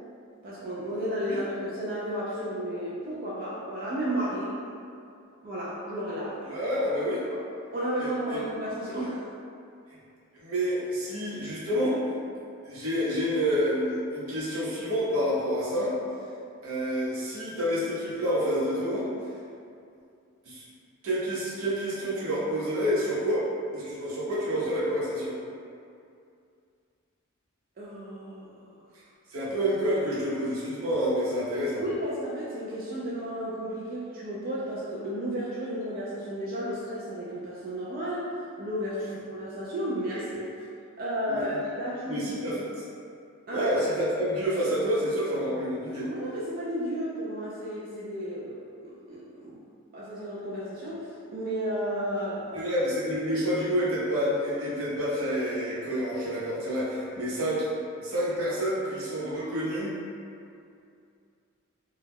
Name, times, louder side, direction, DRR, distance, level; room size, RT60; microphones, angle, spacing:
voice 1, 0.4-4.6 5.4-6.4 7.7-9.2 27.8-28.7 31.8-38.3 38.6-40.4 41.0-42.6 43.5-43.7 46.0-49.6 49.9-52.7, equal, 40° right, -8 dB, 0.3 m, -33 dB
voice 2, 6.4-7.3 8.0-8.4 10.4-12.0 12.6-16.3 16.6-19.4 20.4-20.6 21.0-23.4 23.7-25.4 29.3-31.8 40.1-40.2 41.3-41.6 42.1-42.6 43.5-46.1 52.5-57.7 58.0-60.0, equal, 80° right, -8 dB, 0.8 m, -28 dB
2.2 x 2.1 x 3.3 m, 2.4 s
head